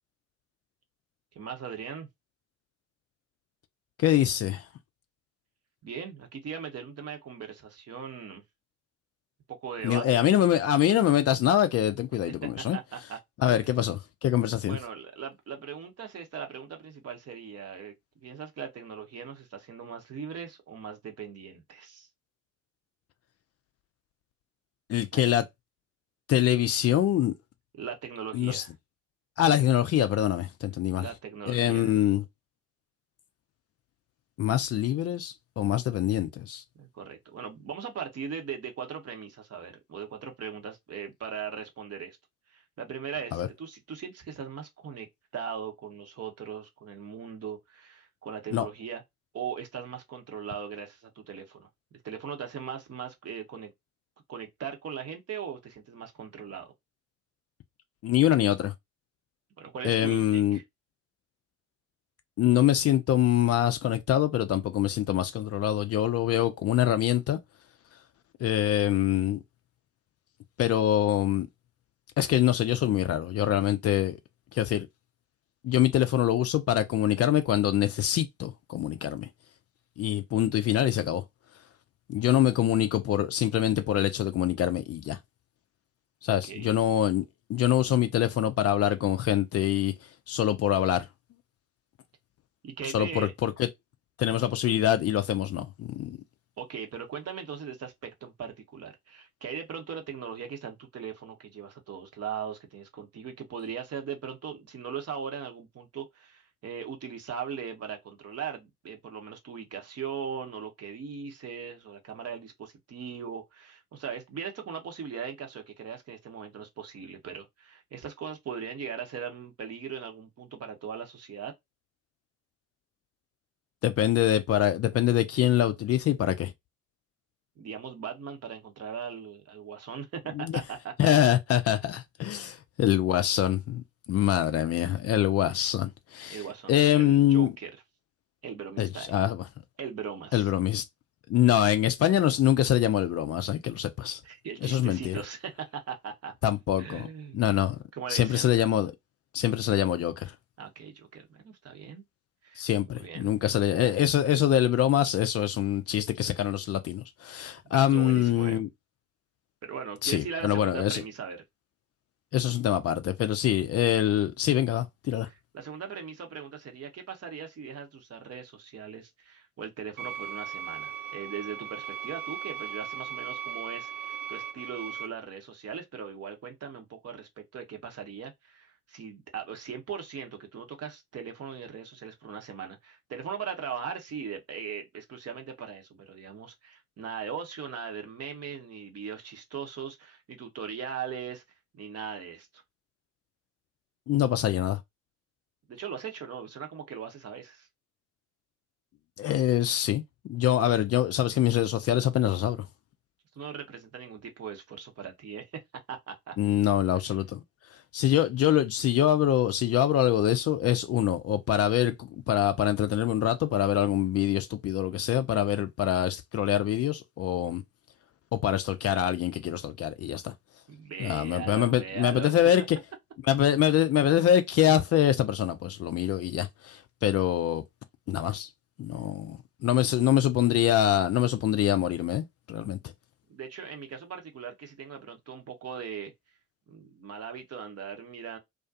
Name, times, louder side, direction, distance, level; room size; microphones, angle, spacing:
voice 1, 1.3-2.1 5.8-8.4 9.5-10.5 12.4-13.7 14.7-17.9 18.2-22.1 25.1-25.2 27.8-28.7 31.0-32.0 36.8-42.2 42.5-45.1 45.3-49.0 49.3-51.7 52.0-53.7 54.3-56.7 59.6-60.6 86.3-86.7 92.6-93.3 96.6-121.5 127.6-131.1 136.3-137.7 138.4-139.1 139.8-140.5 144.2-146.3 146.8-147.4 147.9-148.5 150.6-152.0 152.4-152.7 152.9-153.3 157.7-158.6 159.6-161.4 165.2-191.4 191.7-192.6 195.7-197.7 203.4-205.4 205.9-206.3 207.0-207.2 220.7-222.3 233.3-236.1 236.7-238.4, right 7 dB, 40° right, 0.8 m, -39 dB
voice 2, 4.0-4.7 9.8-12.8 13.4-14.8 24.9-25.4 26.3-27.3 28.3-28.6 29.4-31.1 31.5-32.2 34.4-36.6 43.3-43.5 48.5-48.7 58.0-58.7 59.8-60.6 62.4-67.4 68.4-69.4 70.6-71.5 72.2-74.2 74.5-74.9 75.6-79.3 80.0-81.2 82.1-85.2 86.2-87.2 87.5-89.9 90.3-91.1 92.9-93.7 94.2-96.2 123.8-126.5 130.4-130.5 131.0-133.8 134.1-136.4 136.7-137.5 138.8-139.4 140.3-140.8 141.3-144.2 144.6-145.2 146.4-147.1 147.3-147.8 148.1-148.9 149.3-150.3 152.6-158.7 160.0-161.0 162.3-165.3 194.1-194.8 199.2-200.0 200.3-202.6 206.4-207.4 207.9-217.6 218.3-220.3 221.0-222.8 223.3-227.6 228.1-228.5 228.8-232.8, left 12 dB, 45° left, 0.4 m, -24 dB
sound 1, 170.0-175.1, right 9 dB, 75° right, 0.6 m, -37 dB
2.4 x 2.2 x 2.5 m
hypercardioid pair, 45°, 37 cm